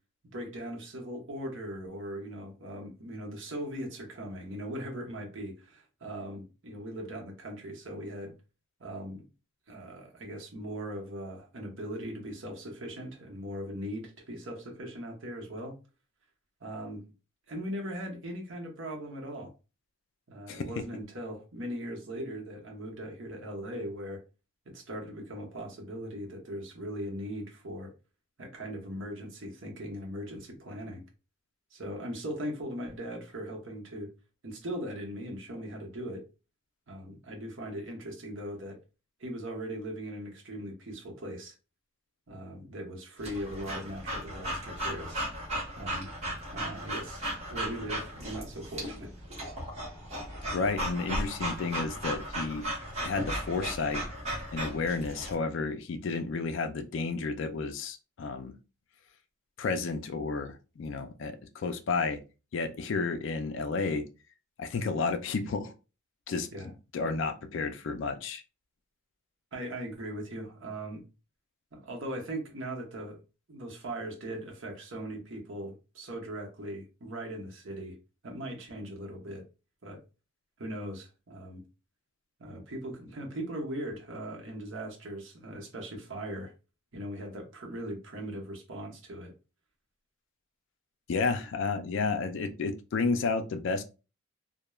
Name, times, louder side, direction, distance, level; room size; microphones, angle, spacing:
voice 1, 0.3-8.3 8.8-9.2 9.7-15.8 16.6-17.0 17.5-19.5 20.3-24.2 24.7-27.9 28.4-31.0 31.7-34.1 34.4-36.2 36.9-38.8 39.2-41.5 42.3-45.2 45.8-46.1 46.5-49.1 66.5-66.7 69.5-71.0 71.7-73.2 73.5-77.9 78.2-79.4 79.8-80.0 80.6-81.6 82.4-86.5 86.9-89.3, right 1 dB, 60° right, 0.8 m, -39 dB
Breathing / Dog, 43.2-55.3, right 1 dB, 30° right, 0.9 m, -36 dB
voice 2, 50.5-52.7 53.0-54.0 54.5-58.5 59.6-62.2 62.5-64.0 64.6-65.7 66.3-68.4 91.1-93.8, left 4 dB, 55° left, 0.3 m, -31 dB
3.0 x 2.1 x 2.3 m
head